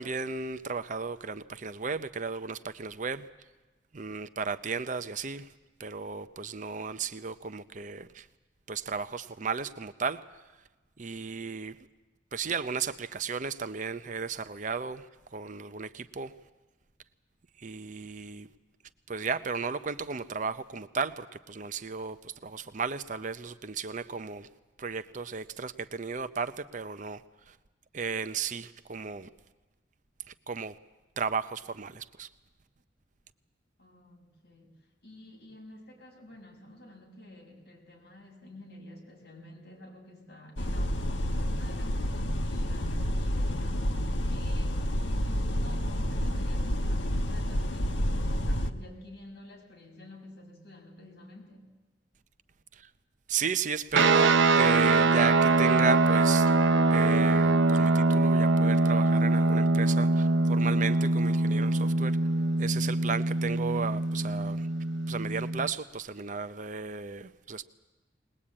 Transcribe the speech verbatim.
También he trabajado creando páginas web, he creado algunas páginas web mmm, para tiendas y así, pero pues no han sido como que pues trabajos formales como tal. Y pues sí, algunas aplicaciones también he desarrollado con algún equipo y pues ya, pero no lo cuento como trabajo como tal porque pues no han sido pues trabajos formales, tal vez los mencione como proyectos extras que he tenido aparte, pero no en sí como, como trabajos formales, pues. Ok. Y, y en este caso, bueno, estamos hablando que el tema de esta ingeniería especialmente es algo que está en auge, una de las tecnologías de la actualidad. Eh, ¿cómo, cómo te podrías describir una de las que más te destaca ya adquiriendo la experiencia en lo que estás estudiando precisamente? Sí, sí, espero eh, ya que tenga pues, eh, pues mi título, ya poder trabajar en alguna empresa formalmente como ingeniero en software. Ese es el plan que tengo a, pues a, pues a mediano plazo, pues terminar de pues,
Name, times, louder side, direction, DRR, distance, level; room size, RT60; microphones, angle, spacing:
voice 1, 0.0-3.3 3.9-5.5 5.8-8.3 8.7-10.2 11.0-11.8 12.3-15.0 15.3-16.3 17.6-18.5 19.1-24.5 24.8-27.2 27.5-27.6 27.9-29.3 30.5-30.8 31.2-32.3 52.7-52.9 53.3-56.6 56.9-62.2 62.6-64.7 65.1-67.6, right 5 dB, 45° right, 11 dB, 0.6 m, -34 dB
voice 2, 33.8-44.9 45.2-51.6, left 1 dB, 60° left, -1 dB, 6.2 m, -49 dB
sound 1, 40.6-48.7, equal, 85° left, 1.2 m, -29 dB
sound 2, 53.9-65.7, right 2 dB, 85° right, 0.8 m, -23 dB
20.5 x 20.0 x 8.7 m, 1.2 s
head